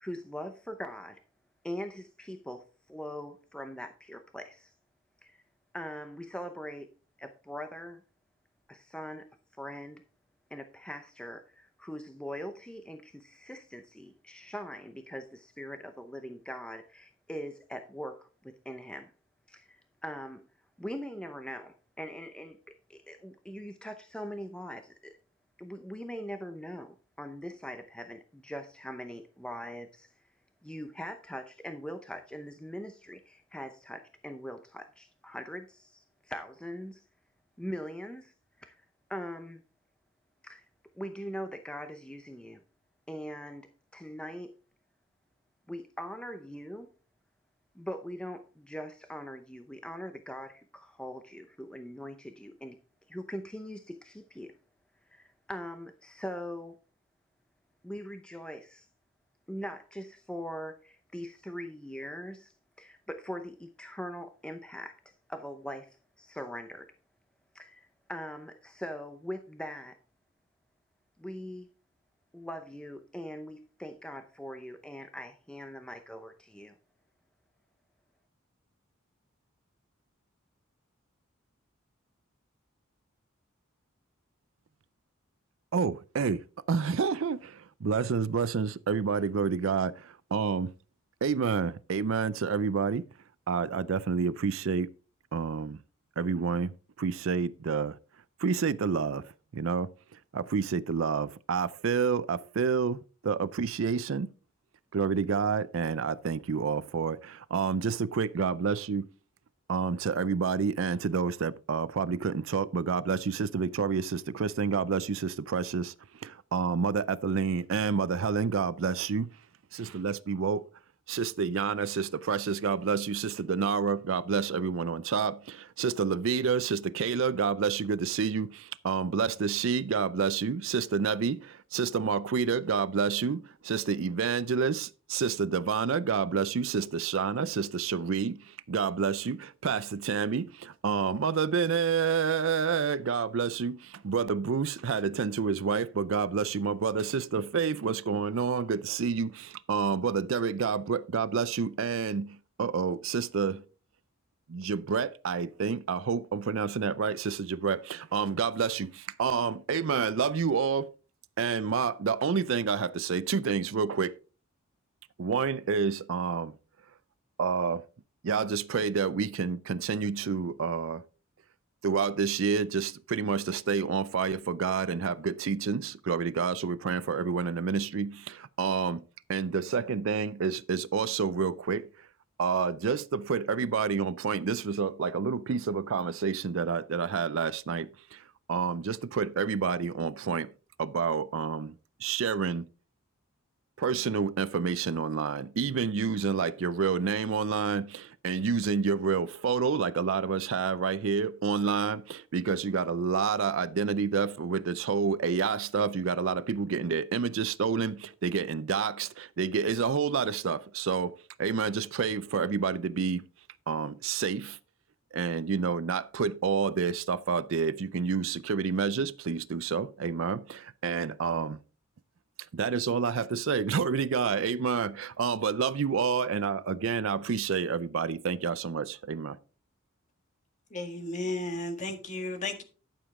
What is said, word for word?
whose love for God and his people flow from that pure place. Um, we celebrate a brother, a son, a friend, and a pastor whose loyalty and consistency shine because the Spirit of the living God is at work within him. Um, we may never know, and, and, and you've touched so many lives. We may never know on this side of heaven just how many lives you have touched and will touch, and this ministry has touched and will touch. Hundreds, thousands, millions. Um, we do know that God is using you, and tonight we honor you, but we don't just honor you. We honor the God who called you, who anointed you, and who continues to keep you. Um, so we rejoice, not just for these three years, but for the eternal impact of a life surrendered. Um, so with that, we love you and we thank God for you, and I hand the mic over to you. Oh, hey, blessings, blessings, everybody. Glory to God. Um, amen. Amen to everybody. I, I definitely appreciate, um, everyone. Appreciate the, appreciate the love, you know, I appreciate the love. I feel, I feel the appreciation. Glory to God. And I thank you all for it. Um, just a quick, God bless you. Um, to everybody and to those that uh, probably couldn't talk, but God bless you, Sister Victoria, Sister Kristen. God bless you, Sister Precious, um, Mother Ethelene, and Mother Helen. God bless you, Sister Let's Be Woke, Sister Yana, Sister Precious. God bless you, Sister Denara. God bless everyone on top. Sister Levita, Sister Kayla. God bless you. Good to see you. Um, blessed is she. God bless you, Sister Nevi, Sister Marquita. God bless you, Sister Evangelist. Sister Devana, God bless you. Sister Shauna, Sister Cherie, God bless you. Pastor Tammy, um, Mother Bennett, God bless you. Brother Bruce had to tend to his wife, but God bless you, my brother. Sister Faith, what's going on? Good to see you. Um, Brother Derek, God, God bless you. And, uh-oh, Sister Jabret, I think. I hope I'm pronouncing that right, Sister Jabret. Um, God bless you. Um, amen. Love you all. And my the only thing I have to say, two things real quick. One is, um, uh, y'all just pray that we can continue to, uh, throughout this year, just pretty much to stay on fire for God and have good teachings. Glory to God. So we're praying for everyone in the ministry. Um, and the second thing is, is also real quick, uh, just to put everybody on point. This was a, like a little piece of a conversation that I, that I had last night. Um, just to put everybody on point about, um, sharing personal information online, even using like your real name online and using your real photo, like a lot of us have right here online, because you got a lot of identity theft with this whole A I stuff. You got a lot of people getting their images stolen. They getting doxxed. They get, it's a whole lot of stuff. So, amen. Just pray for everybody to be um, safe and, you know, not put all their stuff out there. If you can use security measures, please do so. Amen. And, um, that is all I have to say. Glory to God. Amen. Um, but love you all. And I, again, I appreciate everybody. Thank y'all so much. Amen. Amen. Thank you. Thank you.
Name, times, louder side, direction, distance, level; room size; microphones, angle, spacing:
voice 1, 0.0-1.2 1.6-4.7 5.2-5.4 5.7-6.9 7.2-8.0 8.7-9.3 9.6-10.0 10.5-19.1 19.5-20.5 20.8-25.2 25.6-30.1 30.6-37.0 37.6-39.6 40.4-40.7 41.0-42.6 43.1-44.6 45.7-46.9 47.7-52.8 53.1-54.5 55.1-56.8 57.8-58.9 59.5-66.9 67.5-70.0 71.2-71.7 72.3-76.7, equal, 5° left, 0.6 m, -42 dB
voice 2, 85.7-90.7 91.2-93.0 93.5-94.9 95.3-95.8 96.2-96.7 97.0-98.0 98.4-99.2 99.5-99.9 100.3-104.3 104.9-109.1 109.7-115.9 116.2-119.3 119.7-120.6 121.1-153.6 154.5-160.9 161.4-164.1 165.2-166.5 167.4-167.8 168.2-171.0 171.8-179.0 179.3-181.9 182.4-188.2 188.5-190.5 190.8-192.7 193.8-211.1 211.4-213.2 213.7-214.6 215.1-221.6 222.5-229.4, right 6 dB, 70° right, 0.5 m, -29 dB
voice 3, 230.7-232.6, left 2 dB, 35° left, 1.7 m, -34 dB
11.5 x 7.1 x 3.6 m
head